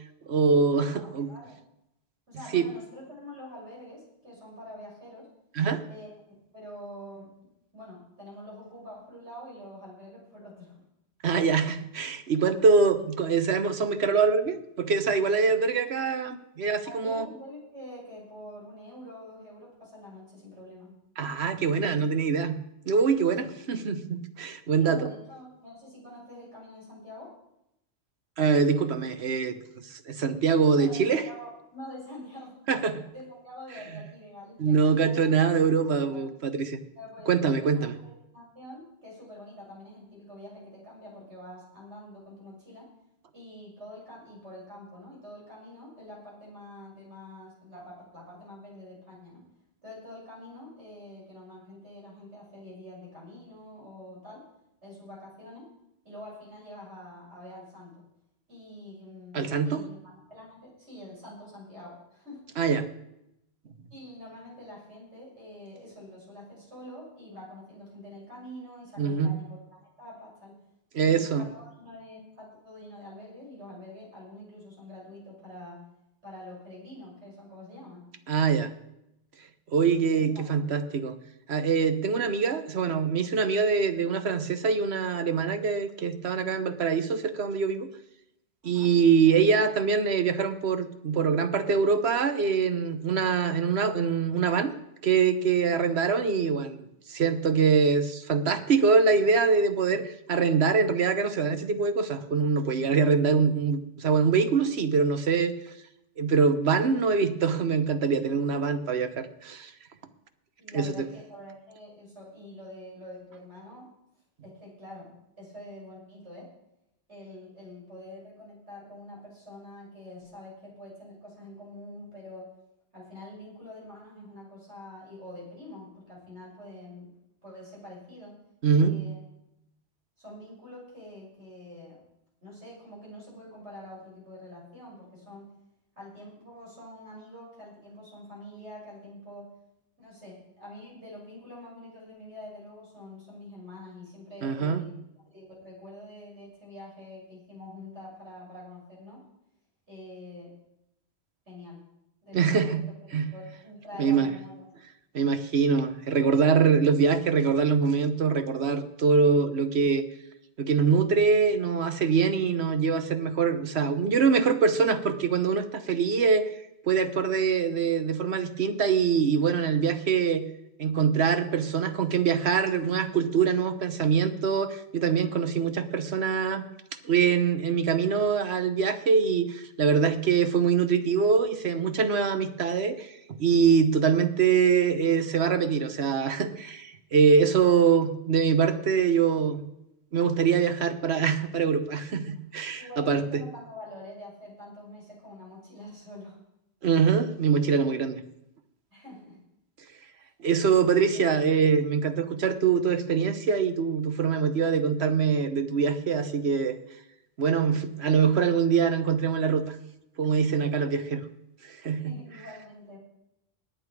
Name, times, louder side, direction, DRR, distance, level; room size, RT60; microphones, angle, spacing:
voice 1, 0.3-1.3 2.5-2.7 5.6-5.8 11.2-17.3 21.2-22.5 22.9-25.1 28.4-29.6 29.9-31.2 32.7-33.0 34.6-36.8 37.3-38.0 59.3-59.8 62.6-62.9 69.0-69.3 70.9-71.5 78.3-78.7 79.7-81.2 81.5-87.9 88.6-94.7 95.0-96.8 97.1-105.6 106.2-109.7 110.7-111.1 128.6-129.0 144.4-144.8 152.3-152.8 153.1-153.3 154.0-154.3 155.1-160.1 160.6-166.5 166.9-170.4 170.8-176.7 177.0-189.6 190.1-193.4 196.8-198.2 200.4-206.8 207.4-209.8 210.2-211.2 211.7-212.1, right 6 dB, 70° right, 10 dB, 1.2 m, -24 dB
voice 2, 1.0-1.6 2.3-5.3 5.9-7.3 7.7-10.8 16.8-20.9 23.3-23.4 24.8-27.3 30.5-32.6 33.1-36.3 36.9-37.3 37.6-42.9 43.3-49.4 49.8-54.4 54.8-55.7 56.0-58.0 58.5-60.0 60.3-62.4 63.9-70.6 70.9-75.8 76.2-78.0 79.9-80.7 88.6-88.9 110.6-113.9 114.4-116.5 117.1-122.5 122.9-127.1 127.4-128.4 128.7-129.2 130.2-132.0 132.4-135.5 135.9-139.5 140.0-145.0 145.3-149.2 149.9-150.5 151.5-151.8 152.2-154.7 192.8-196.4 198.9-199.4 200.2-200.3 211.9-213.0, left 1 dB, 90° right, -4 dB, 6.9 m, -46 dB
19.5 x 8.9 x 4.8 m, 0.83 s
omnidirectional pair, 1.1 m